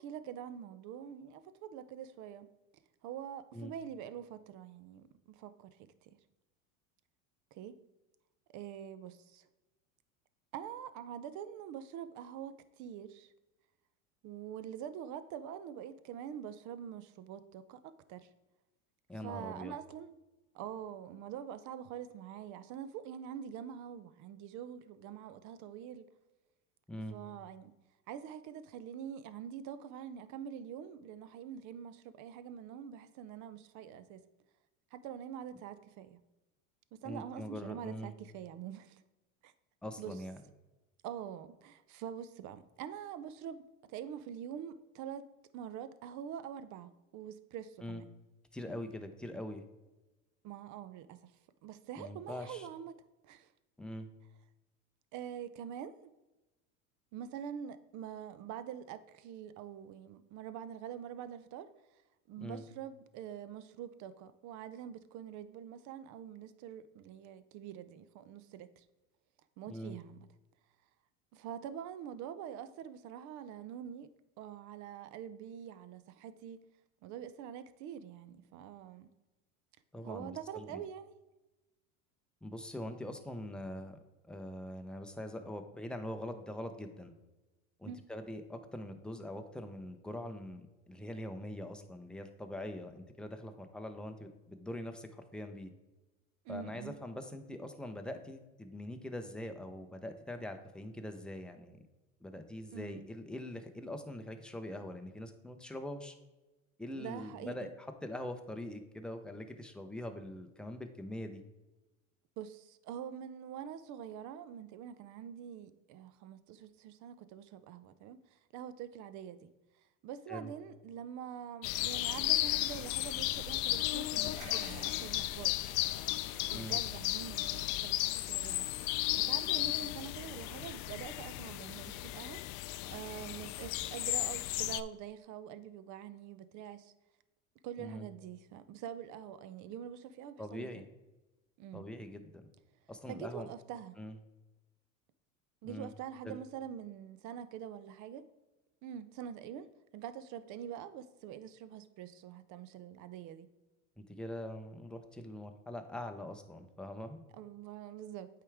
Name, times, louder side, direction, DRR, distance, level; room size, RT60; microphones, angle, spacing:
voice 1, 0.0-2.5 3.0-6.1 7.5-7.8 8.5-9.5 10.5-13.3 14.2-17.8 18.1-18.3 19.2-20.2 20.5-26.0 26.9-27.7 28.1-34.2 34.9-36.2 37.0-39.0 39.4-39.5 40.0-40.2 41.0-43.6 43.9-45.3 45.5-48.1 50.4-51.3 51.6-52.9 53.2-53.5 55.1-56.1 57.1-61.7 62.3-68.8 69.6-70.2 71.3-74.1 74.4-76.6 77.0-79.1 80.0-81.1 87.8-88.0 96.4-97.0 102.7-103.1 106.9-107.7 112.4-119.5 120.0-125.6 126.3-128.7 129.1-132.4 132.8-136.9 137.6-140.7 141.6-141.9 143.1-144.0 145.6-148.2 148.8-149.7 149.9-153.5 157.3-158.3, right 9 dB, 50° right, 13 dB, 0.7 m, -45 dB
voice 2, 19.1-19.7 26.9-27.2 37.0-38.1 39.8-40.4 47.8-48.0 48.5-49.7 52.0-52.7 53.8-54.1 62.4-62.6 69.7-70.0 79.9-80.7 82.4-84.0 84.3-87.1 87.8-95.7 96.5-101.8 102.2-106.1 106.8-111.4 120.3-120.5 126.5-126.8 137.8-138.1 140.4-140.8 141.7-142.5 142.9-143.5 144.0-144.2 145.6-145.9 146.2-146.4 154.0-157.2, left 1 dB, ahead, 5 dB, 0.7 m, -43 dB
sound 1, 121.6-134.8, left 16 dB, 50° left, 0.4 m, -34 dB
Liquid, 124.3-129.4 129.7-129.8 130.8-130.9, right 3 dB, 85° right, 2.4 m, -54 dB
8.3 x 4.8 x 3.5 m, 1.1 s
hypercardioid pair, 100°, 39 cm